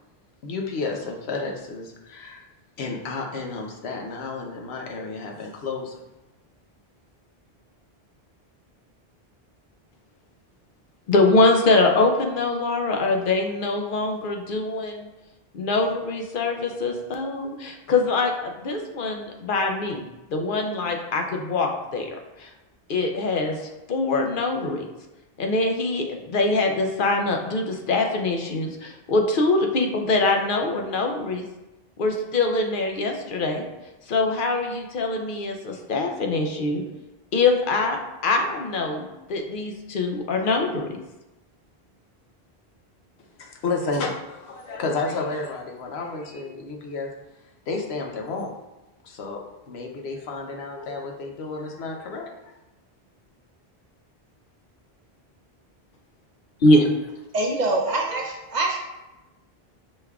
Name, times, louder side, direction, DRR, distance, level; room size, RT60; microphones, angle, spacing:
voice 1, 0.4-2.4 2.8-6.0 43.4-47.1 47.7-48.5 49.0-52.3, left 3 dB, 85° left, 1 dB, 0.9 m, -31 dB
voice 2, 11.1-15.1 15.5-20.0 20.3-22.5 22.9-24.9 25.4-31.4 32.0-33.7 34.1-36.8 37.3-41.0 56.6-56.9, left 3 dB, 60° left, 3 dB, 0.7 m, -23 dB
voice 3, 57.3-58.8, right 2 dB, 55° right, 0 dB, 0.5 m, -24 dB
5.3 x 3.5 x 2.3 m, 1.0 s
omnidirectional pair, 1.0 m